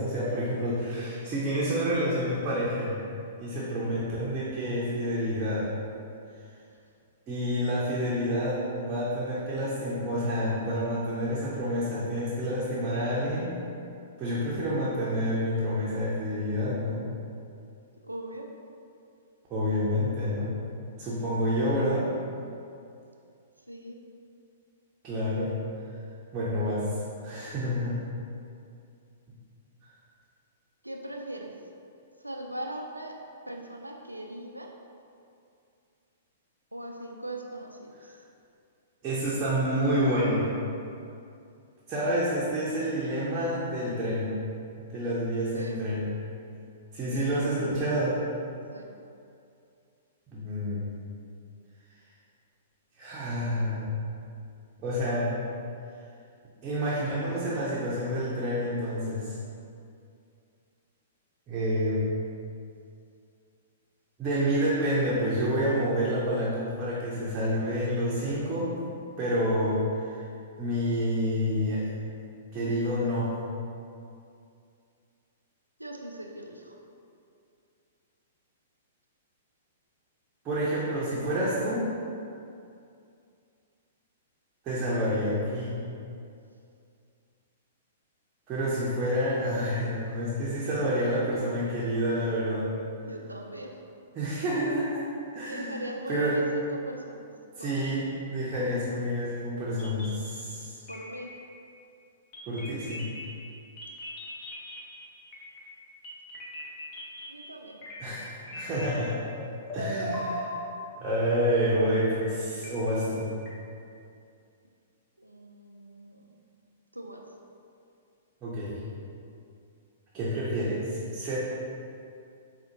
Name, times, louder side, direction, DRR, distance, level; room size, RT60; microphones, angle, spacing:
voice 1, 0.0-3.0 3.4-5.7 7.3-13.6 14.2-17.0 19.5-20.5 21.0-22.1 25.0-25.5 26.3-26.9 27.2-28.1 39.0-40.5 41.9-44.3 44.9-46.1 46.9-48.2 50.3-50.9 53.0-53.9 54.8-55.3 56.6-59.3 61.5-62.1 64.2-68.7 69.2-70.2 70.6-71.9 72.5-73.3 80.4-81.9 84.6-85.8 88.5-92.8 94.1-95.1 95.3-95.8 96.1-96.4 97.6-100.7 102.5-103.1 108.0-109.5 109.7-110.6 111.0-113.3 118.4-118.8 120.1-121.4, equal, 25° right, -8 dB, 0.6 m, -28 dB
voice 2, 18.0-18.5 23.7-24.0 30.8-31.5 32.2-33.2 33.5-34.7 36.7-38.1 45.5-45.8 47.1-47.3 48.7-48.9 75.8-76.8 93.0-93.7 95.4-97.3 97.6-97.9 100.9-101.3 107.3-107.8 108.0-108.1 115.2-116.2 116.9-117.3, right 1 dB, 85° right, 2 dB, 0.4 m, -40 dB
sound 1, 99.8-100.6 100.9-101.7 102.3-109.4 109.7-111.2 112.0-113.5, equal, 35° left, 0.8 m, -39 dB
4.9 x 2.5 x 2.7 m, 2.5 s
figure-of-eight pair, 110°, 0 cm